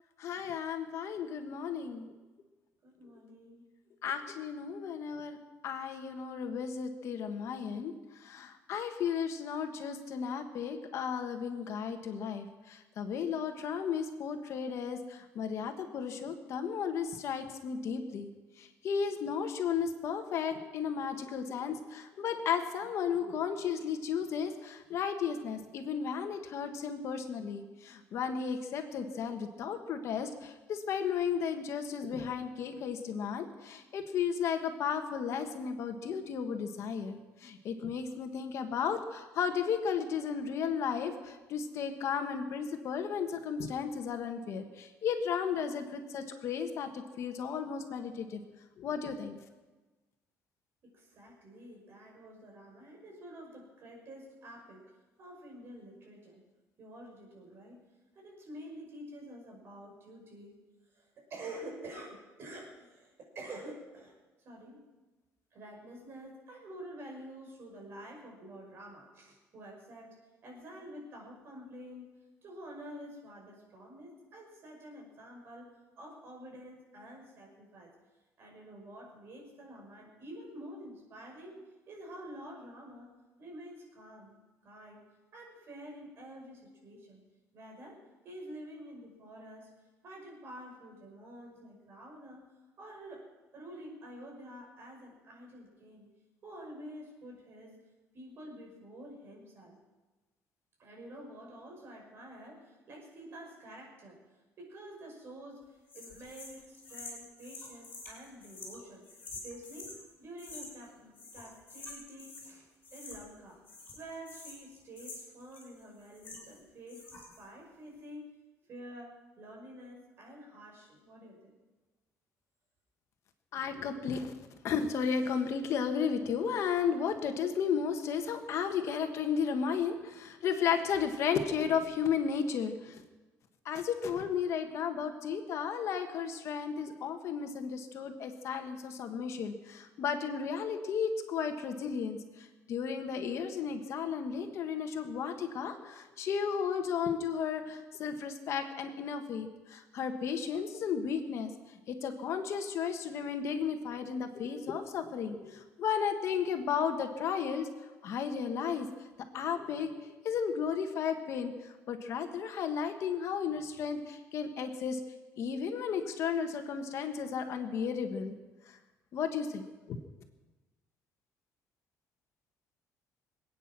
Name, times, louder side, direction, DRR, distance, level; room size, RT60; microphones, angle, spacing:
voice 1, 0.2-2.1 4.0-5.4 5.6-18.3 18.6-48.4 48.8-49.4 123.5-124.3 124.6-133.0 133.6-151.5 151.9-157.7 158.0-158.9 159.3-165.0 165.4-168.3 168.7-168.8 169.1-169.6 169.9-170.0, left 7 dB, 60° left, 6 dB, 1.5 m, -34 dB
voice 2, 2.8-3.6 50.8-54.8 55.2-56.4 56.8-57.8 58.1-60.6 60.9-64.2 64.4-64.8 65.5-70.1 70.4-72.1 72.4-75.7 76.0-77.9 78.4-83.1 83.4-84.3 84.6-85.0 85.3-87.2 87.5-89.7 90.0-92.5 92.8-93.2 93.5-96.1 96.4-97.8 98.1-99.8 100.8-104.2 104.6-105.6 105.9-109.0 109.4-109.9 110.2-113.6 113.9-118.2 118.7-121.5, right 1 dB, 45° right, 0 dB, 5.8 m, -48 dB
sound 1, 105.9-110.0 110.4-110.9 111.1-112.5 112.8-113.4 113.6-116.6 116.9-117.4, left 3 dB, 30° left, 5.6 m, -48 dB
25.0 x 9.3 x 6.1 m, 1.2 s
cardioid pair, 140°, 6 cm